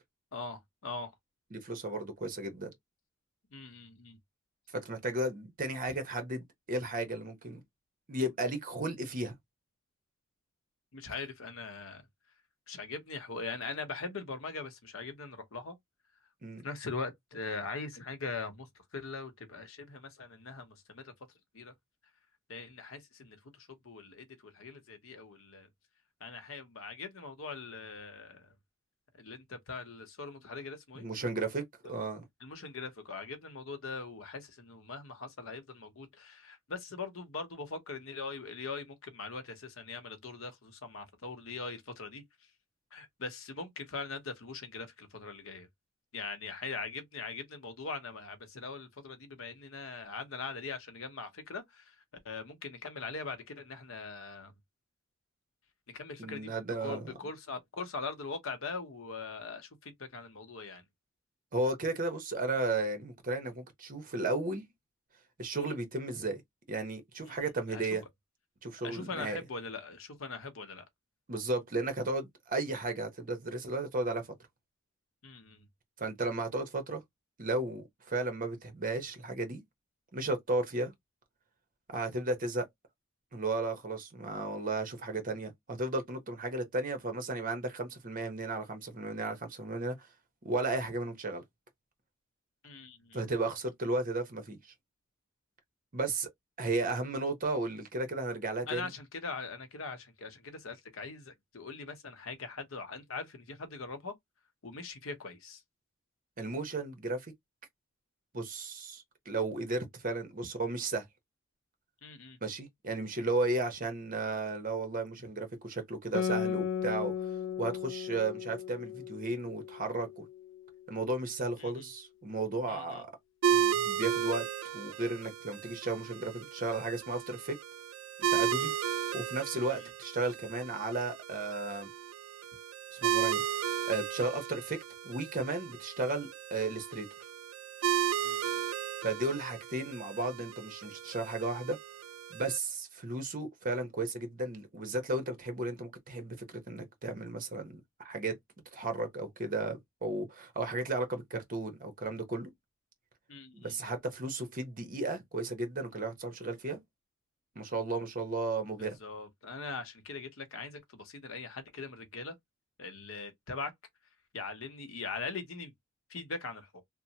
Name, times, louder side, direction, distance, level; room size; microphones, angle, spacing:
voice 1, 0.3-1.1 3.5-4.2 10.9-12.1 12.7-15.8 16.6-18.7 18.9-21.1 21.5-21.7 22.5-25.7 26.2-28.5 29.2-31.1 31.8-31.9 32.4-42.2 42.9-45.7 46.1-51.9 52.2-54.5 55.9-56.5 56.8-60.8 65.5-65.7 67.3-67.4 67.7-67.9 68.8-70.8 75.2-75.7 92.6-93.2 98.7-104.2 104.6-105.6 112.0-112.4 121.6-121.9 122.7-123.0 128.5-128.7 138.2-138.6 153.3-153.8 158.8-162.4 162.8-163.7 164.3-165.7 166.1-166.8, left 4 dB, 80° left, 0.8 m, -41 dB
voice 2, 1.5-2.7 4.7-7.6 8.1-9.3 16.4-16.6 30.9-32.2 56.2-57.1 61.5-64.7 65.4-66.4 66.7-68.0 68.6-69.4 71.3-74.2 76.0-77.0 77.4-79.6 80.1-80.9 81.9-82.7 83.3-90.0 90.4-91.4 93.1-94.6 95.9-96.3 96.6-98.9 106.4-107.3 108.3-111.1 112.4-117.1 117.6-120.3 120.9-123.1 123.5-124.5 124.7-127.6 128.3-128.7 129.1-131.9 132.9-133.4 133.8-137.1 139.0-141.8 142.3-148.3 148.7-152.5 153.5-156.8 157.6-159.0, right 2 dB, 45° right, 0.9 m, -34 dB
Guitar, 116.1-121.1, left 8 dB, 65° left, 0.4 m, -36 dB
sound 1, 123.4-142.6, right 9 dB, 85° right, 0.3 m, -34 dB
3.0 x 2.0 x 2.8 m
head